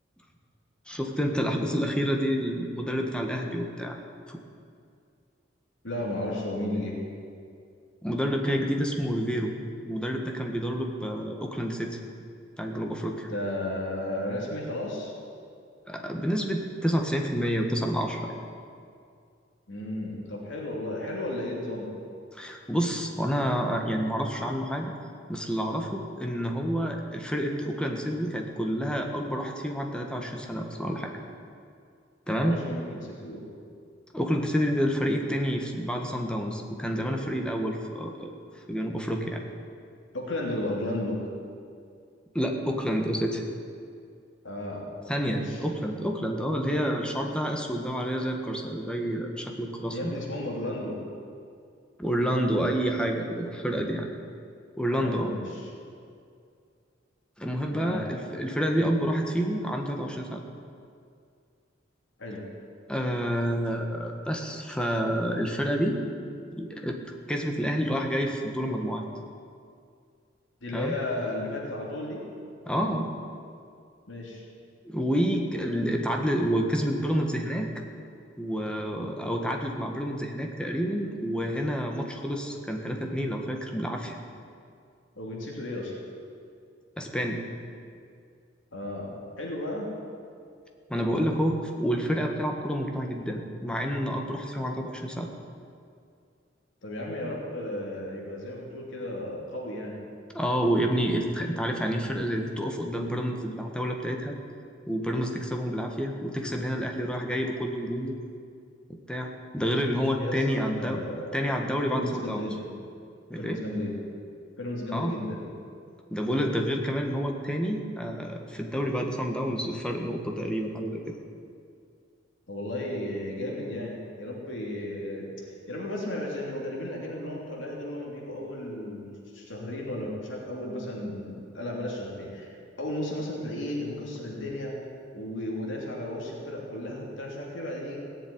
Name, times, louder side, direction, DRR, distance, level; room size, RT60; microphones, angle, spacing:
voice 1, 0.9-4.0 4.3-4.4 8.0-9.5 9.8-12.0 12.6-13.3 15.9-18.4 22.3-24.9 25.3-31.1 32.3-32.6 34.1-38.3 38.7-39.4 42.3-43.4 45.1-50.1 52.0-54.1 54.8-55.3 57.4-60.4 62.9-66.0 66.6-67.0 67.3-69.0 70.7-70.9 72.7-73.0 74.8-77.7 78.4-84.2 87.0-87.4 90.9-95.3 100.3-104.3 104.9-108.2 109.1-111.0 111.3-112.5 113.3-113.6 114.9-115.2 116.1-121.0, equal, 5° left, 2 dB, 1.4 m, -29 dB
voice 2, 5.8-7.0 13.3-15.1 19.7-21.9 32.3-33.5 40.1-41.3 44.4-44.9 45.2-45.6 49.9-51.0 55.0-55.7 57.7-58.0 62.2-62.4 70.6-72.2 74.1-74.4 85.2-86.0 88.7-89.9 96.8-100.0 110.2-111.6 111.9-112.7 113.4-114.0 114.6-115.5 122.5-132.5 132.8-134.7 135.1-138.0, left 1 dB, 80° left, -2 dB, 3.2 m, -34 dB
17.5 x 7.3 x 10.0 m, 2.3 s
head